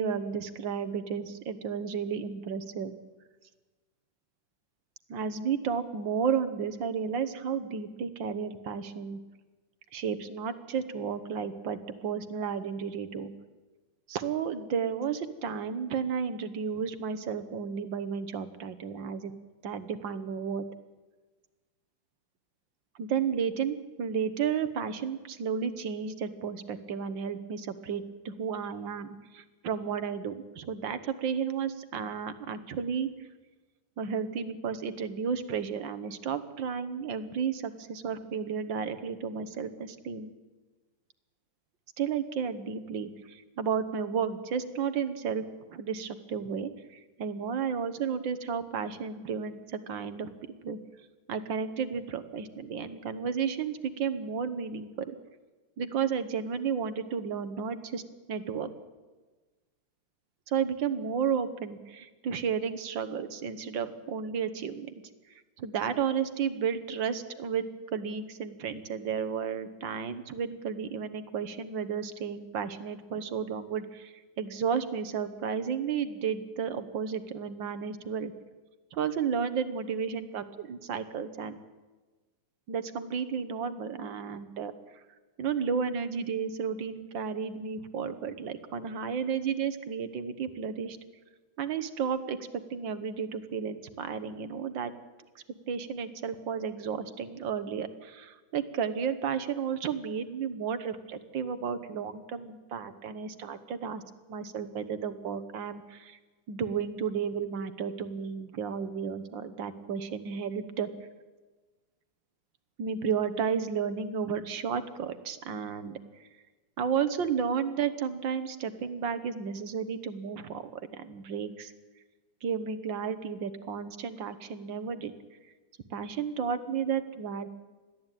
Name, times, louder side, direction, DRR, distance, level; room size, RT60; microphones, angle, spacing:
voice 1, 0.0-3.0 5.1-9.2 9.9-13.3 14.1-19.3 19.6-20.6 23.0-33.1 34.0-40.3 42.0-50.3 50.6-50.8 51.3-55.2 55.8-58.0 58.3-58.7 60.5-64.9 65.6-67.6 67.9-78.3 78.9-81.6 82.7-84.7 85.4-91.0 91.6-94.9 95.4-104.0 104.3-106.2 106.5-110.9 112.8-116.0 116.8-120.6 121.0-121.7 122.4-125.1 125.9-127.5, right 7 dB, 85° right, 11 dB, 1.9 m, -32 dB
21.0 x 14.5 x 9.0 m, 1.3 s
omnidirectional pair, 2.0 m